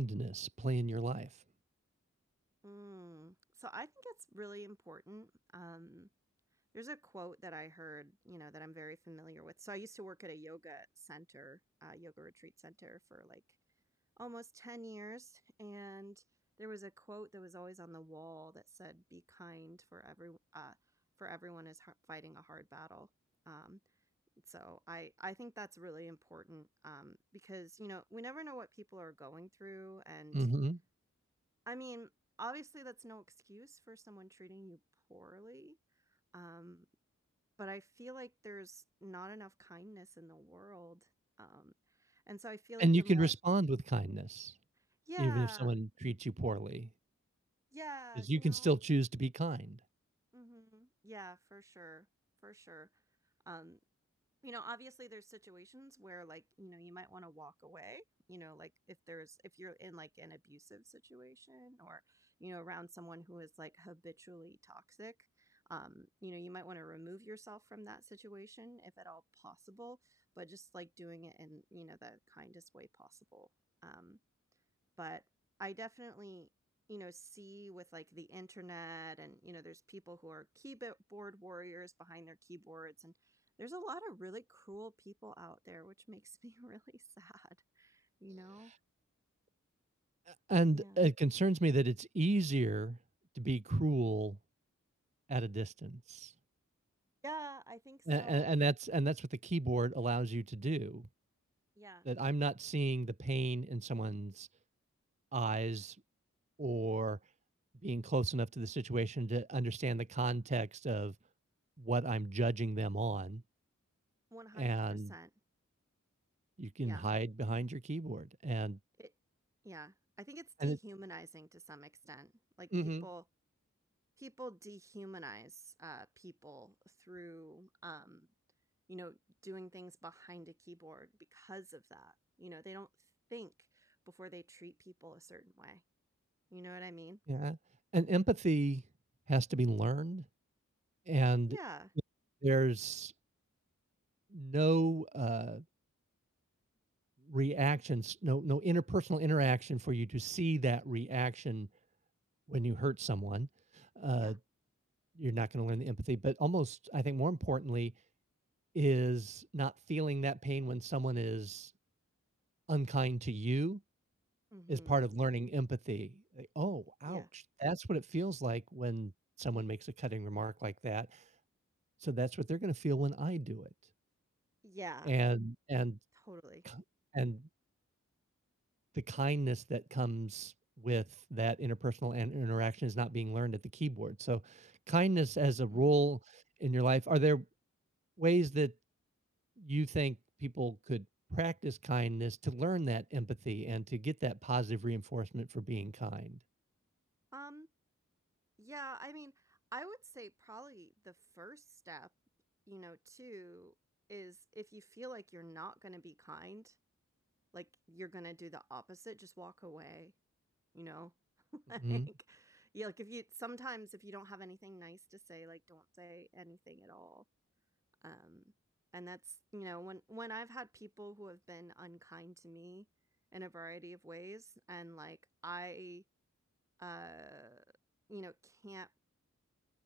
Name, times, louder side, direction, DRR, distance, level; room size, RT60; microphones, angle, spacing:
voice 1, 0.0-1.4 30.3-30.8 42.8-44.6 45.2-46.9 48.2-49.8 88.6-88.8 90.3-93.0 93.3-94.4 95.3-96.3 98.1-101.1 102.1-104.5 105.3-106.0 106.6-107.2 107.8-111.1 111.8-113.4 114.6-115.1 116.6-118.8 120.6-120.8 122.7-123.1 137.3-137.6 137.9-138.8 139.3-140.2 141.1-141.6 142.4-143.1 144.3-145.6 147.3-151.7 152.5-153.5 153.7-154.4 155.2-157.9 158.7-161.7 162.7-163.8 164.7-169.1 169.4-171.3 172.0-173.7 175.1-176.0 176.6-176.8 177.1-177.5 178.9-180.5 180.8-187.4 188.2-188.7 189.6-191.0 191.3-196.4 211.8-212.1, right 2 dB, 30° right, 0.7 m, -33 dB
voice 2, 2.6-6.1 6.7-13.4 14.2-16.2 16.6-20.8 21.2-23.1 23.5-23.8 24.5-30.5 31.7-32.1 32.4-34.8 35.1-35.8 36.3-36.9 37.6-41.1 41.4-41.7 42.0-43.3 45.1-45.7 47.7-48.7 50.3-52.1 52.4-52.9 53.5-53.8 54.4-73.5 73.8-74.2 75.0-75.2 75.6-76.5 76.9-88.7 90.7-91.0 97.2-98.5 101.8-102.1 114.3-115.3 116.8-117.1 119.0-119.1 119.6-122.3 122.6-123.2 124.2-128.3 128.9-129.2 129.4-132.9 133.3-135.8 136.5-137.2 141.5-141.9 154.2-154.4 164.5-164.9 167.1-167.3 174.6-175.2 176.1-176.6 185.7-186.0 197.3-197.7 198.6-202.1 202.7-203.7 204.1-206.8 207.5-210.1 210.7-211.1 211.5-217.2 218.0-218.4 218.9-222.9 223.3-226.0 226.8-227.6 228.1-229.0, right 2 dB, 15° right, 1.1 m, -50 dB
open air
head